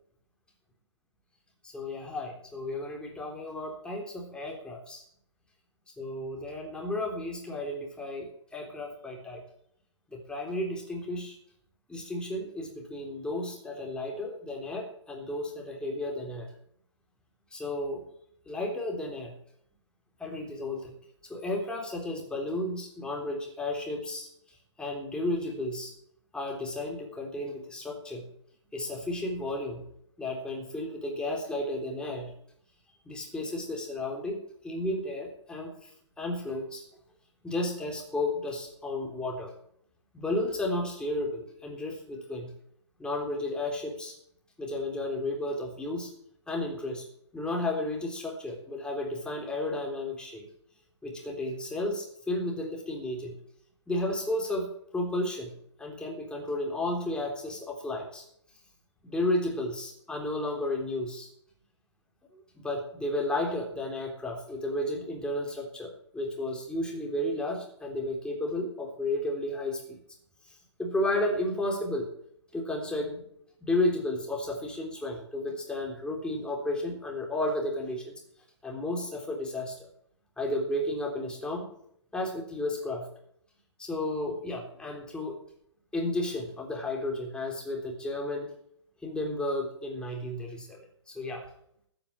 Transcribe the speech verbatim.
So yeah, hi. So we are going to be talking about types of aircrafts. So there are a number of ways to identify aircraft by type. The primary distinguish, distinction is between those that are lighter than air and those that are heavier than air. So lighter than air. I'll read this whole thing. So aircraft such as balloons, non-rigid airships, and dirigibles are designed to contain with a structure a sufficient volume that when filled with a gas lighter than air displaces the surrounding ambient air and, and floats, just as Coke does on water. Balloons are not steerable and drift with wind. Non rigid airships, which have enjoyed a rebirth of use and interest, do not have a rigid structure but have a defined aerodynamic shape, which contains cells filled with the lifting agent. They have a source of propulsion and can be controlled in all three axes of flights. Dirigibles are no longer in use, but they were lighter than aircraft with a rigid internal structure, which was usually very large and they were capable of relatively high speeds. It provided impossible to construct dirigibles of sufficient strength to withstand routine operation under all weather conditions and most suffer disaster, either breaking up in a storm, as with U S craft. So yeah, and through ingestion of the hydrogen, as with the German Hindenburg in nineteen thirty-seven. So yeah,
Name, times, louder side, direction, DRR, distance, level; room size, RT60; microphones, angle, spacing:
voice 1, 1.6-5.0 6.0-9.4 10.1-11.4 11.9-16.5 17.5-18.0 18.5-19.3 20.2-20.9 21.3-24.3 24.8-25.9 26.3-28.2 28.7-29.8 30.2-32.3 33.0-34.4 34.6-35.9 36.2-36.9 37.4-39.5 40.1-42.5 43.0-44.2 44.6-46.1 46.5-47.0 47.3-50.5 51.0-53.3 53.9-58.2 59.0-61.3 62.3-70.0 70.8-72.1 72.5-73.2 73.6-78.1 78.6-79.9 80.4-81.7 82.1-83.1 83.8-85.4 85.9-88.5 89.0-91.5, left 1 dB, 5° left, 0 dB, 3.9 m, -33 dB
14.5 x 7.2 x 9.0 m, 0.68 s
figure-of-eight pair, 125°, 15 cm